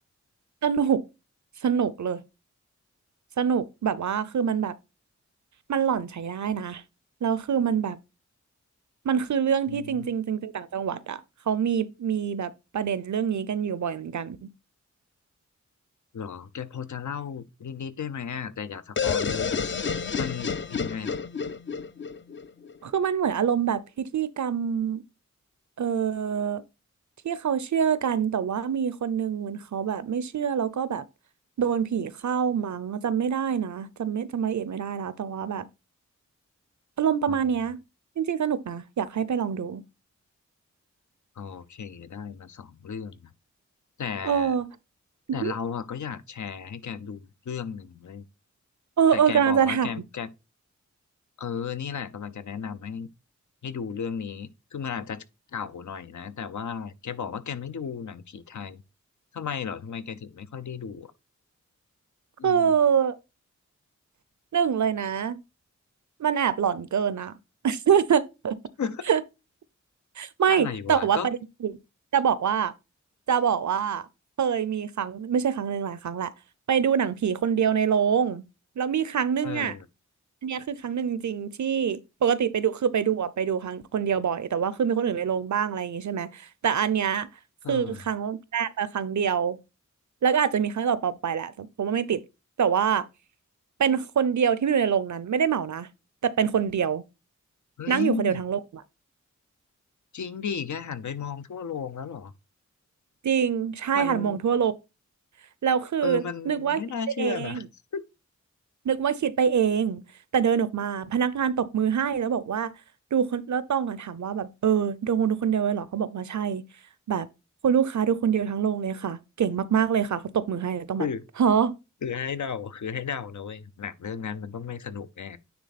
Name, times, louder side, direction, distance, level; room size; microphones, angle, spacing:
voice 1, 0.6-1.0 1.6-2.2 3.4-4.7 5.7-6.8 7.2-8.0 9.0-11.2 11.5-14.5 22.8-25.0 25.8-26.6 27.2-31.0 31.6-35.7 37.0-37.8 38.2-39.8 44.2-44.7 45.4-45.5 49.0-49.9 62.4-63.2 64.5-65.4 66.2-67.3 67.6-68.6 69.1-69.2 70.2-71.7 72.1-72.7 73.3-74.0 74.4-76.3 76.7-78.4 78.8-79.7 80.4-87.3 87.7-89.6 90.2-92.2 92.6-93.0 93.8-95.9 96.2-97.0 97.9-98.8 103.2-104.7 105.6-106.8 107.2-107.6 108.8-110.0 110.3-112.7 113.1-116.6 117.1-117.3 117.6-121.1 121.4-121.8, right 7 dB, 75° right, 0.7 m, -25 dB
voice 2, 9.7-10.1 16.1-19.7 20.2-21.1 37.3-37.4 41.4-43.2 44.0-44.5 45.3-48.3 49.1-50.3 51.4-53.1 53.6-55.2 55.5-58.8 59.3-61.1 62.4-62.7 68.8-69.1 70.5-71.3 79.4-79.8 87.6-88.0 97.8-98.4 100.1-102.3 103.9-104.4 106.0-107.6 107.9-108.0 121.0-121.2 122.0-125.4, left 6 dB, 75° left, 0.8 m, -34 dB
sound 1, 19.0-22.7, left 6 dB, 40° left, 0.5 m, -29 dB
9.6 x 3.5 x 4.1 m
wide cardioid pair, 80°, 29 cm